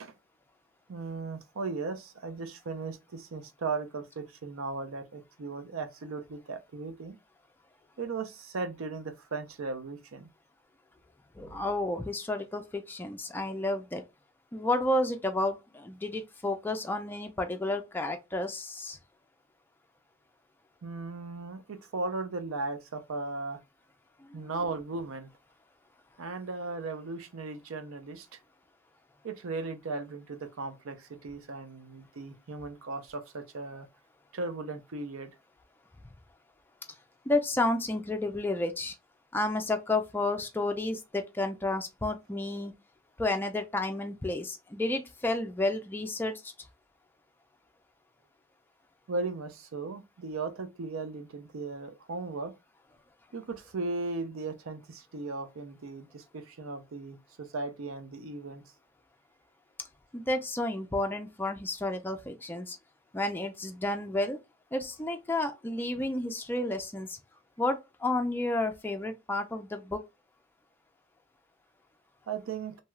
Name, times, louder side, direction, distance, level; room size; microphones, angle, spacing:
voice 1, 0.9-7.2 8.0-10.3 20.8-23.6 24.3-25.3 26.2-28.4 29.2-33.9 34.3-35.3 49.1-52.5 53.3-58.6 72.3-72.7, right 3 dB, 80° right, 0.5 m, -37 dB
voice 2, 11.4-14.0 14.5-19.0 24.3-24.5 37.3-38.9 39.3-42.7 43.2-46.5 60.1-62.8 63.1-64.4 64.7-67.2 67.6-70.0, left 2 dB, 10° left, 0.3 m, -31 dB
2.7 x 2.3 x 3.0 m
head